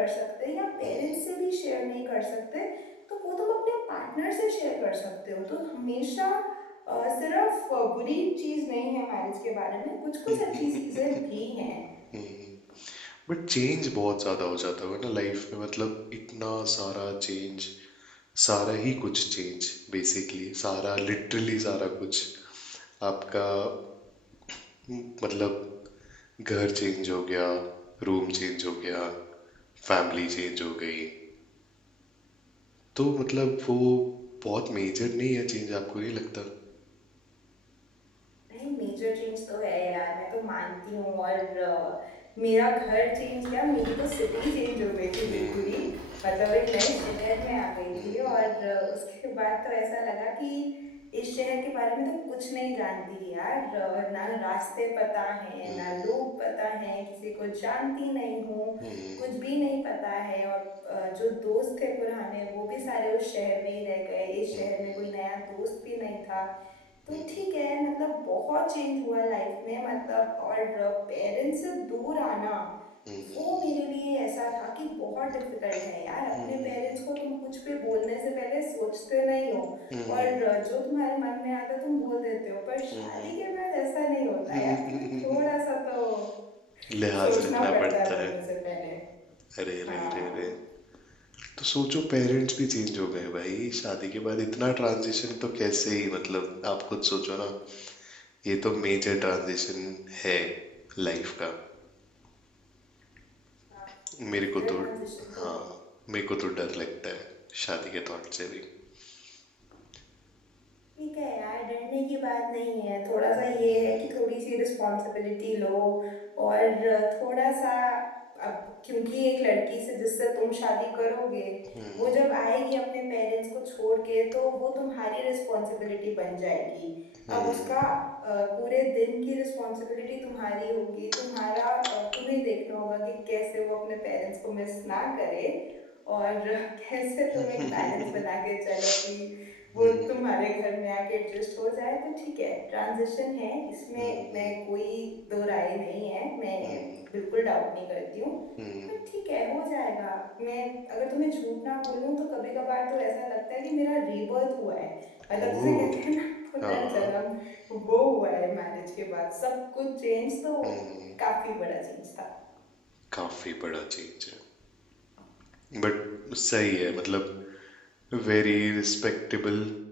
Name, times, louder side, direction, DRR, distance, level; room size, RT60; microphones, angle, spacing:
voice 1, 0.0-11.8 38.5-45.9 46.2-50.7 51.1-58.8 59.2-66.5 67.1-72.7 73.2-86.3 86.8-89.0 89.9-90.5 103.7-103.9 104.6-105.7 111.0-118.1 118.3-121.6 122.0-126.9 127.3-135.6 136.1-148.4 148.9-154.9 155.3-156.3 156.5-160.8 161.2-162.3, left 2 dB, 70° left, -1 dB, 1.3 m, -30 dB
voice 2, 0.8-1.2 10.3-10.7 12.1-15.9 16.3-23.7 24.5-24.6 24.9-25.5 26.1-27.6 28.0-29.2 29.8-31.1 33.0-34.0 34.4-36.5 45.2-46.2 46.8-46.9 47.9-48.3 55.6-56.1 58.8-59.3 64.5-64.7 67.1-67.4 73.1-73.5 76.4-76.7 79.9-80.3 82.9-83.4 84.5-85.4 86.9-88.3 89.5-90.5 91.4-100.5 100.9-101.6 104.1-104.9 105.2-105.8 106.1-108.6 108.9-109.4 113.9-114.0 121.7-122.0 127.3-127.7 137.4-137.9 138.8-139.1 139.8-140.1 144.0-144.5 146.6-147.0 148.6-149.0 155.4-156.0 156.6-157.1 160.6-161.2 163.1-164.4 165.7-166.0 166.3-169.7, left 1 dB, 5° left, 3 dB, 0.4 m, -31 dB
Rattle, 42.8-47.9, right 1 dB, 85° right, 1.4 m, -42 dB
6.2 x 2.6 x 2.4 m, 0.97 s
cardioid pair, 90°, 20 cm